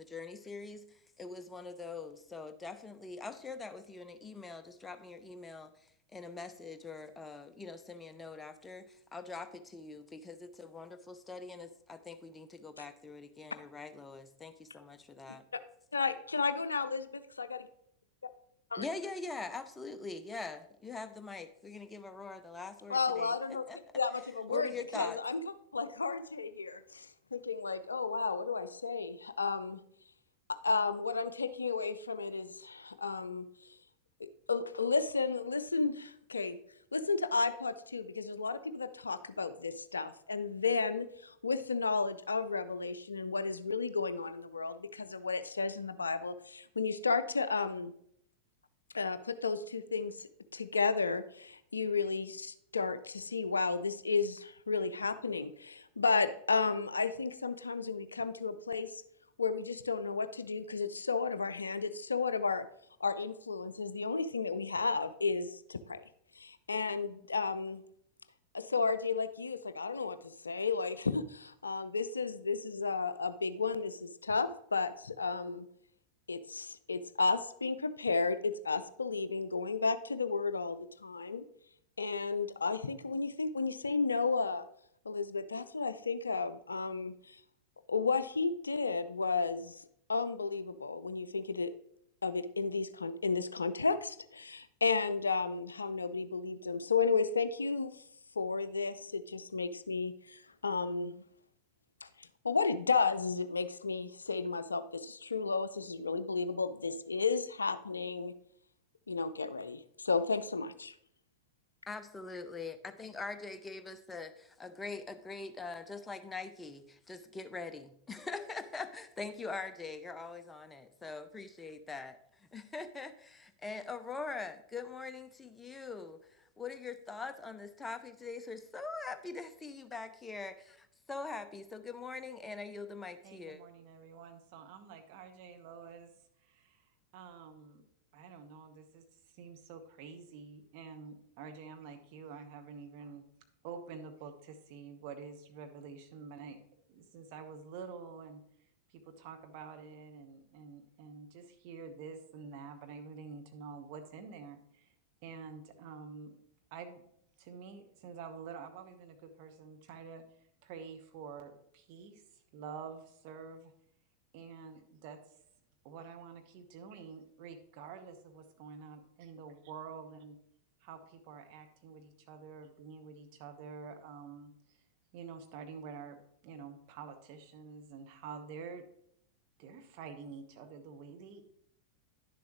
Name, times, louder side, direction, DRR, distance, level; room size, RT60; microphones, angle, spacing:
voice 1, 0.0-5.7 6.1-15.4 18.8-23.3 23.7-23.8 24.5-25.2 111.9-123.1 123.6-133.6, left 4 dB, 15° left, 9 dB, 0.7 m, -43 dB
voice 2, 15.9-17.7 18.7-18.8 22.9-23.7 23.9-25.4 25.7-29.8 30.5-33.5 34.2-36.6 36.9-47.9 48.9-59.0 59.4-62.7 63.0-66.0 66.4-67.8 68.5-75.7 76.3-81.4 82.0-84.6 85.1-87.4 87.9-89.8 90.1-91.7 92.2-97.9 98.4-101.2 102.0-108.3 109.1-110.9, left 4 dB, 75° left, 13 dB, 0.4 m, -33 dB
voice 3, 133.2-136.1 136.4-136.8 137.1-137.8 138.1-139.0 139.3-143.2 143.6-148.4 148.9-154.9 155.2-156.4 156.7-157.0 157.4-160.2 160.6-162.2 162.5-163.7 164.3-165.2 165.8-170.3 170.9-171.0 171.2-174.8 175.1-178.8 179.6-181.4, right 5 dB, 45° right, 5 dB, 1.2 m, -48 dB
10.5 x 7.0 x 3.1 m, 0.72 s
figure-of-eight pair, 90°, 0 cm